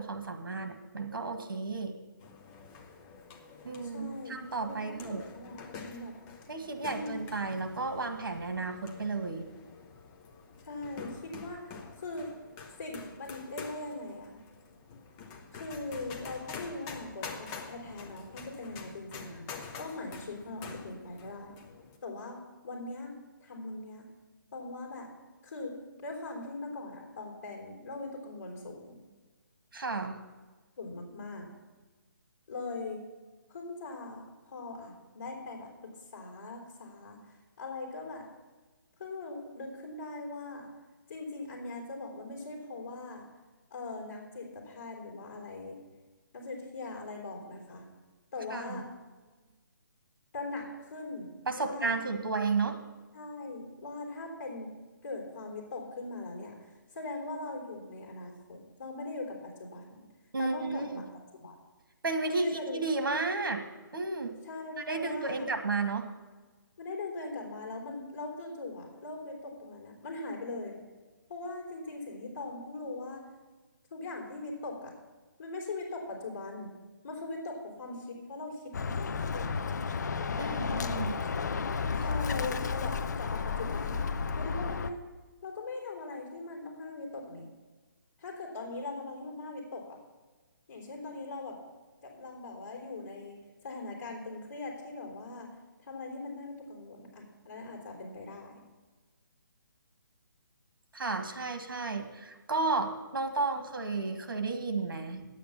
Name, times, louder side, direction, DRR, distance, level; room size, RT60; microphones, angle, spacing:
voice 1, 0.0-2.0 3.6-5.2 6.5-9.5 29.7-30.2 48.5-48.8 51.5-52.8 60.3-61.0 62.0-63.6 63.9-64.3 64.9-66.1 80.4-81.2 100.9-105.2, right 3 dB, 85° right, 6 dB, 1.7 m, -33 dB
sound 1, 2.2-22.0, left 5 dB, 15° left, 0.6 m, -47 dB
voice 2, 3.8-4.4 4.6-6.1 6.8-7.2 10.6-12.3 12.8-14.4 15.5-19.5 19.8-21.5 22.0-22.4 22.6-23.1 23.4-24.1 24.5-25.1 25.4-29.0 30.8-31.5 32.5-33.0 33.5-37.2 37.6-38.3 39.0-40.7 41.1-43.2 43.7-45.8 46.3-47.9 48.3-48.9 50.3-52.0 53.1-54.7 55.0-56.6 56.9-60.0 60.4-61.1 61.4-61.6 62.3-62.9 64.4-65.5 66.8-70.8 71.3-73.2 73.9-74.9 75.4-76.7 77.0-79.5 81.9-84.0 84.4-85.0 85.4-87.5 88.2-90.0 90.7-91.6 92.0-93.4 93.6-95.5 95.8-98.6, left 2 dB, 35° left, 0 dB, 3.6 m, -40 dB
Bird, 78.7-84.9, left 5 dB, 55° left, 0.6 m, -32 dB
9.6 x 8.5 x 7.0 m, 1.3 s
hypercardioid pair, 170°, 11 cm